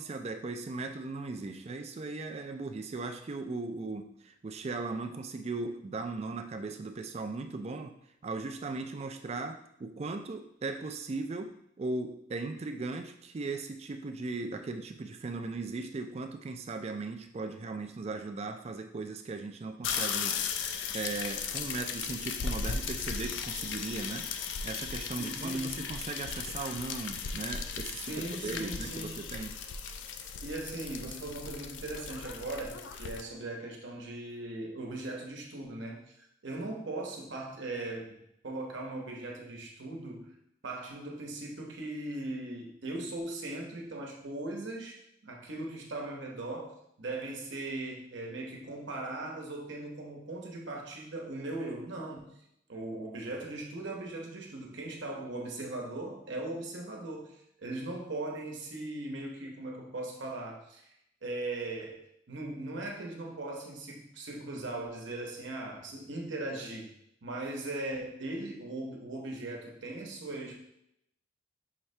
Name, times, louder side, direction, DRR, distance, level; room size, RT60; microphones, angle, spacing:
voice 1, 0.0-7.9 8.2-20.4 20.9-24.3 24.6-29.6, right 3 dB, 35° right, 7 dB, 0.3 m, -38 dB
sound 1, 19.8-33.2, left 6 dB, 70° left, 0.4 m, -37 dB
voice 2, 25.2-25.8 28.1-29.4 30.4-36.0 36.4-40.3 40.6-52.3 52.7-60.9 61.2-62.0 62.3-66.9 67.2-70.6, right 2 dB, 75° right, 0 dB, 0.9 m, -39 dB
5.7 x 2.7 x 3.2 m, 0.76 s
head